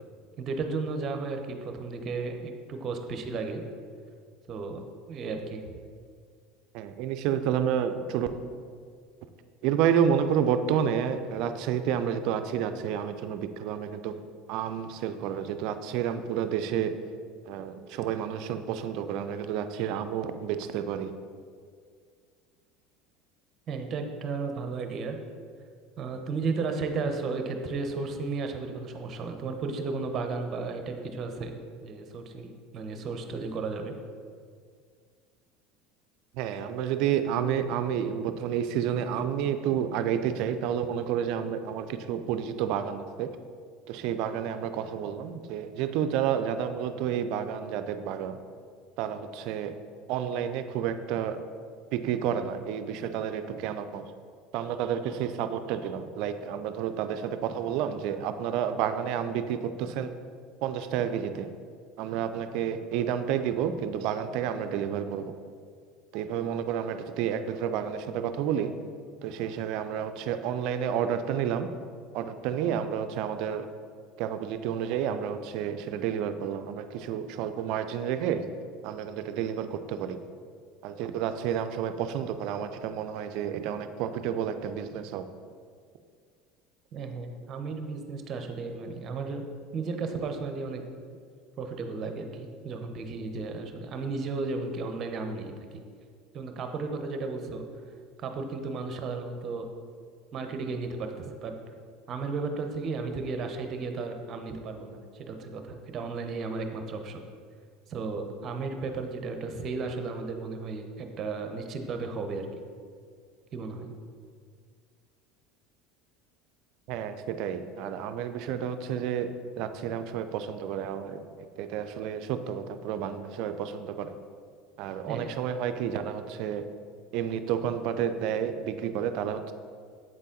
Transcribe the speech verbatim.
কিন্তু এটার জন্য যা হয় আর কি, প্রথম দিকে একটু কস্ট বেশি লাগে, তো এই আর কি। হ্যাঁ, ইনিশিয়ালি তাহলে আমরা ছোট। এর বাইরেও মনে করো বর্তমানে রাজশাহীতে আমরা যেহেতু আছি, রাজশাহী আমের জন্য বিখ্যাত, আমরা কিন্তু আম সেল করা, যেহেতু রাজশাহীর আম পুরো দেশে সবাই মানুষজন পছন্দ করে, আমরা কিন্তু রাজশাহীর আমও বেচতে পারি। হ্যাঁ, এটা একটা ভালো আইডিয়া। তুমি যেহেতু রাজশাহীতে আসছো, এক্ষেত্রে সোর্সিং নিয়ে আশা করি কোনো সমস্যা হবে। তোমার পরিচিত কোনো বাগান বা এই টাইপ কিছু আছে যে সোর্সিং মানে সোর্সটা যে করা যাবে? হ্যাঁ, আমরা যদি আমে আমি বর্তমানে এই সিজনে আম নিয়ে একটু আগাইতে চাই, তাহলে মনে করে যে আমরা আমার কিছু পরিচিত বাগান আছে, তো সেই বাগানে আমরা কথা বললাম যে যেহেতু যারা যারা মূলত এই বাগান, যাদের বাগান তারা হচ্ছে অনলাইনে খুব একটা বিক্রি করে না, এই বিষয়ে তাদের একটু জ্ঞান কম, তো আমরা তাদেরকে সেই সাপোর্টটা দিলাম। লাইক আমরা ধরো তাদের সাথে কথা বললাম যে আপনারা বাগানে আম বিক্রি করতেছেন পঞ্চাশ টাকা কেজিতে, আমরা আপনাকে এই দামটাই দিব, কিন্তু বাগান থেকে আমরা ডেলিভার করবো। তো এইভাবে মনে করো আমরা এটা যদি এক দুটো বাগানের সাথে কথা বলি, তো সেই হিসাবে আমরা হচ্ছে অনলাইনে অর্ডারটা নিলাম, অর্ডারটা নিয়ে আমরা হচ্ছে আমাদের ক্যাপাবিলিটি অনুযায়ী আমরা হচ্ছে সেটা ডেলিভার করলাম। আমরা কিছু স্বল্প মার্জিন রেখে আমরা কিন্তু এটা ডেলিভার করতে পারি। আর যেহেতু রাজশাহীর আম সবাই পছন্দ করে, আমার যেটা মনে হয় যে এটা অনেক প্রফিটেবল একটা বিজনেস হবে। হ্যাঁ হ্যাঁ, আমের বিজনেসটা আসলে মানে আমার নিজের কাছে পার্সোনালি অনেক প্রফিটেবল লাগে আর কি, যখন দেখি যে আসলে আমি নিজেও যেমন কি অনলাইনে আম নিয়ে থাকি। যেমন কাপড়ের কথা যেটা বলছো, কাপড় কিন্তু মানুষ সাধারণত মার্কেটে গিয়ে নিতে পারতেছে, বাট আমের ব্যাপারটা হচ্ছে কি, আমি তো গিয়ে রাজশাহীতে গিয়ে তো আর আম নিতে পারবো না, সেটা হচ্ছে কথা। এটা অনলাইনেই আমার একমাত্র অপশন। সো আমের ব্যাপার যেটা, একটা সেল আসলে আমাদের মনে হয় একটা নিশ্চিতভাবে হবে আর কি। কি মনে হয়? হ্যাঁ, সেটাই। আর আমের বিষয়টা হচ্ছে যে রাজশাহীর আম সবাই পছন্দ করে, আমার এটা আসলে সত্য কথা, পুরো বাংলাদেশ সবাই পছন্দ করে। আর অনেক হ্যাঁ সময় হয় কি, যারা হচ্ছে এমনি দোকানপাটে দেয় বিক্রি করে, তারা হচ্ছে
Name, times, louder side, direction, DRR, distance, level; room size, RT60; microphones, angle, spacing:
voice 1, 0.4-3.6 4.5-4.8 5.1-5.7 23.7-25.2 26.0-31.5 31.8-33.9 86.9-89.5 89.7-90.8 91.6-95.5 96.3-97.6 98.2-99.7 100.3-101.5 102.1-107.2 107.9-112.5 113.5-113.9 125.1-125.3, right 4 dB, 45° right, 5 dB, 0.7 m, -34 dB
voice 2, 6.7-8.3 9.6-14.1 14.5-16.9 17.5-21.1 36.3-43.3 43.9-48.4 49.0-49.7 50.1-51.4 51.9-54.1 54.5-60.1 60.6-61.5 62.0-65.3 66.1-68.7 69.2-71.7 72.1-73.7 74.2-78.4 78.8-80.2 80.8-85.3 116.9-119.3 119.6-124.1 124.8-126.6 127.1-129.5, right 8 dB, 65° right, 9 dB, 0.4 m, -30 dB
7.6 x 4.0 x 3.8 m, 2.1 s
supercardioid pair, 95°, 0 cm